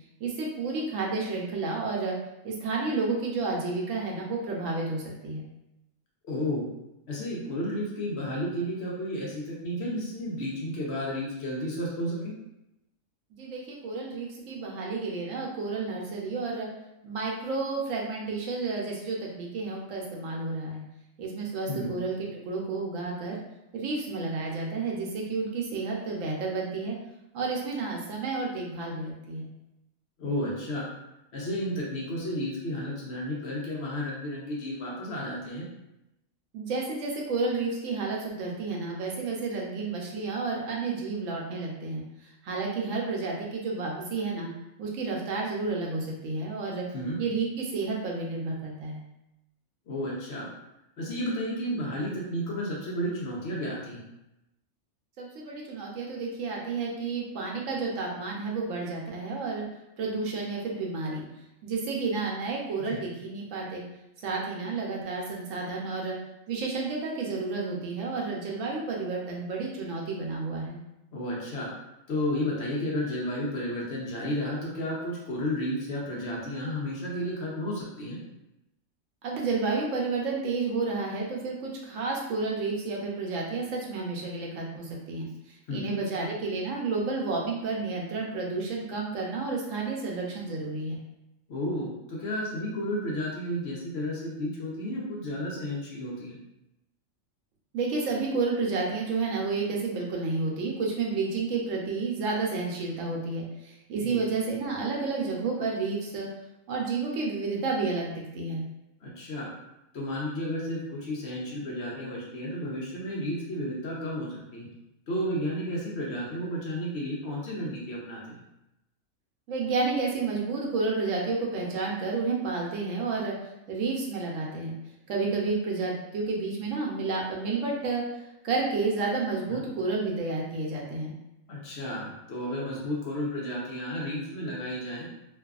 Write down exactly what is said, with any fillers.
इससे पूरी खाद्य श्रृंखला और स्थानीय लोगों की जो आजीविका है ना, वो प्रभावित हो सकती है। ओह! ऐसे कोरल रीफ की बहाली के लिए क्या कोई ऐसी तकनीक है जिससे ब्लीचिंग के बाद रीफ्स जल्दी स्वस्थ हो सकें? जी देखिए, कोरल रीफ्स की बहाली के लिए ना कोरल नर्सरी और माइक्रो फ्रेगमेंटेशन जैसी जो तकनीकें हैं उनका इस्तेमाल हो रहा है। इसमें स्वस्थ हुँ, कोरल के टुकड़ों को उगाकर रीफ्स में लगाया जाता है, जिससे कि उनकी सेहत बेहतर बनती है और इसमें ना समय और देखभाल भी लगती है। ओह अच्छा। ऐसे इन तकनीकों से रीफ्स की हालत सुधरने पर क्या वहाँ रंग-बिरंगे जीव वापस आ जाते हैं? जैसे जैसे कोरल रीफ्स की हालत सुधरती है ना, वैसे वैसे रंगीन मछलियां और अन्य जीव लौटने लगते हैं। हालांकि हर प्रजाति की जो वापसी है ना, उसकी रफ्तार जरूर अलग हो सकती है और हुँ, हुँ। ये रीफ की सेहत पर भी निर्भर करता है। ओह अच्छा। वैसे ये बताइए कि इन बहाली तकनीकों में सबसे बड़ी चुनौतियाँ क्या आती हैं? सबसे बड़ी चुनौतियाँ तो देखिए आती है कि पानी का जो तापमान है वो बढ़ जाता है और प्रदूषण या फिर बीमारी, जिससे कि ना नए कोरल जी। दिख ही नहीं पाते। साथ ही ना लगातार संसाधन और विशेषज्ञता की ज़रूरत होती है और जलवायु परिवर्तन बड़ी चुनौती बना हुआ है। ओह अच्छा। तो ये बताइए कि अगर जलवायु परिवर्तन जारी रहा तो क्या कुछ कोरल रीफ्स या प्रजातियाँ हमेशा के लिए खत्म हो सकती हैं? अगर जलवायु परिवर्तन तेज हो रहा है तो फिर कुछ खास कोरल रीफ्स या फिर प्रजातियां सच में हमेशा के लिए खत्म हो सकती हैं। हुँ। इन्हें बचाने के लिए ना ग्लोबल वार्मिंग पर नियंत्रण, प्रदूषण कम करना और स्थानीय संरक्षण जरूरी है। ओह! तो क्या सभी कोरल प्रजातियाँ एक जैसी तरह से ब्लीच होती हैं या कुछ ज़्यादा सहनशील होती हैं? देखिए, सभी कोरल प्रजातियां जो है ना वो एक ऐसी बिल्कुल नहीं होती। कुछ में ब्लीचिंग के प्रति ज्यादा सहनशीलता होती है। इसी जी। वजह से ना अलग अलग जगहों पर रीफ्स और जीवों की विविधता भी अलग दिखती है। अच्छा। तो मान लीजिए अगर सिर्फ़ कुछ ही सहनशील प्रजातियाँ बचती हैं तो भविष्य में रीफ्स की विविधता कम हो सकती है। तो वैज्ञानिक ऐसी प्रजातियों को बचाने के लिए कौन-सी रणनीति अपनाते हैं? वैज्ञानिक ऐसी मजबूत कोरल प्रजातियों को पहचान कर उन्हें पालते हैं और रीफ्स में लगाते हैं। कभी-कभी प्रजातियों के बीच में ना मिला मिलवट करके ज्यादा मजबूत हुँ। कोरल भी तैयार किए जाते हैं। अच्छा, तो अगर मज़बूत कोरल प्रजातियाँ रीफ्स में लगाई जाएँ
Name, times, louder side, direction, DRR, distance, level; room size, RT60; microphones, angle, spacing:
voice 1, 0.2-2.2 2.4-5.4 13.4-16.7 17.0-20.8 21.2-22.2 22.4-23.4 23.7-27.0 27.3-29.5 36.5-44.5 44.8-46.9 47.2-49.0 55.2-59.6 60.0-61.2 61.6-63.8 64.2-66.2 66.5-70.8 79.2-91.0 97.7-106.3 106.7-108.6 119.5-123.3 123.7-124.7 125.1-128.0 128.4-131.1, right 3 dB, 80° right, -1 dB, 1.0 m, -31 dB
voice 2, 6.2-6.6 7.1-12.3 21.7-21.9 30.2-30.9 31.3-35.7 46.9-47.2 49.9-50.5 51.0-54.0 62.9-63.0 71.1-71.7 72.1-78.2 85.7-85.8 91.5-96.4 104.0-104.2 109.0-109.5 109.9-114.7 115.1-118.4 129.5-129.6 131.5-135.1, equal, 60° left, -4 dB, 0.8 m, -32 dB
2.6 x 2.3 x 2.3 m, 0.90 s
omnidirectional pair, 1.3 m